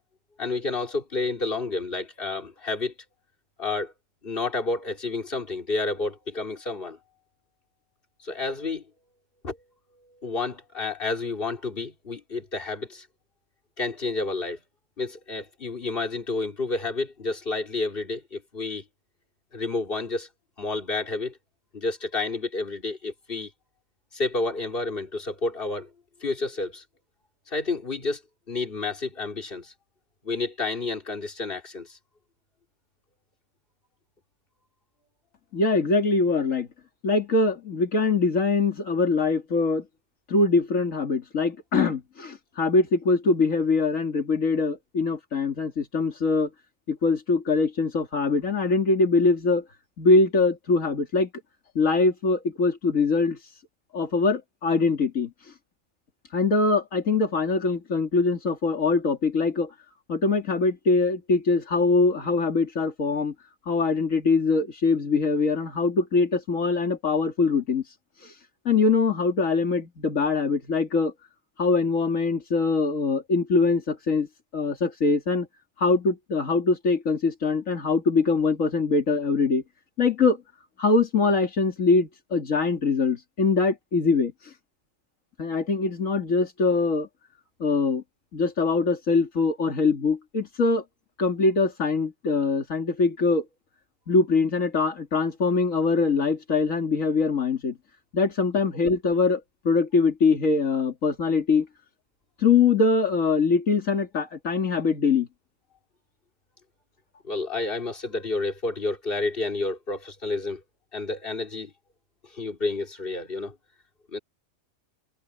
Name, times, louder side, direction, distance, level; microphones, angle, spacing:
voice 1, 0.4-2.9 3.6-3.9 4.2-7.0 8.2-8.8 9.4-9.6 10.2-13.1 13.8-14.6 15.0-18.8 19.5-20.3 20.6-21.4 21.7-23.5 24.1-25.9 26.2-26.8 27.5-28.2 28.5-29.7 30.2-32.0 107.2-110.6 110.9-111.7 112.2-113.6 114.1-114.2, left 3 dB, 45° left, 3.3 m, -30 dB
voice 2, 35.5-36.7 37.0-39.8 40.3-46.5 46.9-49.6 50.0-51.3 51.7-53.4 53.9-55.3 56.3-59.7 60.1-63.3 63.7-67.8 68.2-68.3 68.6-71.1 71.6-74.3 74.5-75.5 75.8-79.6 80.0-80.4 80.8-84.3 85.4-87.1 87.6-88.0 88.3-90.8 91.2-93.4 94.1-97.7 98.1-101.7 102.4-105.3, left 4 dB, 90° left, 2.7 m, -23 dB
omnidirectional pair, 1.3 m